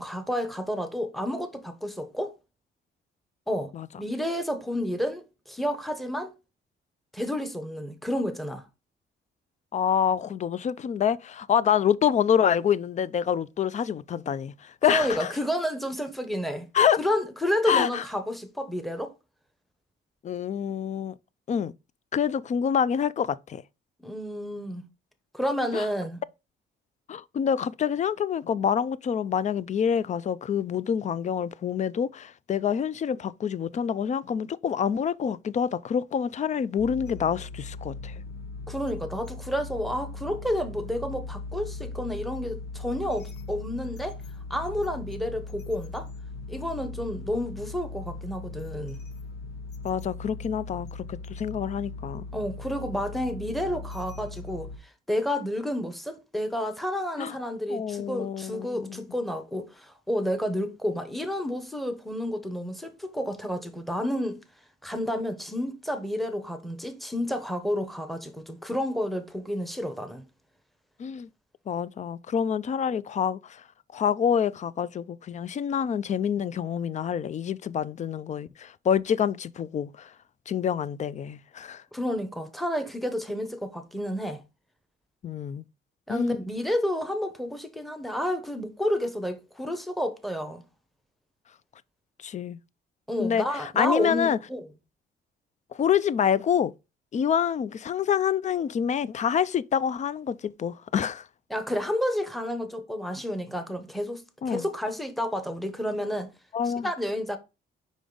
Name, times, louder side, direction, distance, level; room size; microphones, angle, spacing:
voice 1, 0.0-2.3 3.5-3.7 4.0-6.3 7.1-8.7 14.9-16.7 17.0-19.1 24.0-24.8 25.3-26.2 38.7-44.2 44.5-46.1 46.5-49.0 52.3-54.7 55.1-64.4 64.8-70.2 81.9-84.4 86.1-90.6 93.1-94.7 101.5-106.3 106.8-107.4, equal, ahead, 0.9 m, -30 dB
voice 2, 9.7-15.3 16.7-17.0 17.7-18.0 20.2-21.1 21.5-21.7 22.1-23.6 25.7-25.9 27.1-38.1 49.8-52.2 57.2-57.3 57.7-59.0 71.0-71.3 71.7-73.6 73.9-80.1 80.5-81.8 85.2-85.6 86.1-86.4 92.2-92.6 93.2-94.4 95.7-96.7 97.1-101.3 104.4-104.6 106.5-106.9, left 8 dB, 35° left, 0.4 m, -27 dB
control room, 36.8-54.8, left 3 dB, 55° left, 0.9 m, -39 dB
5.1 x 5.0 x 3.8 m
cardioid pair, 90°, 20 cm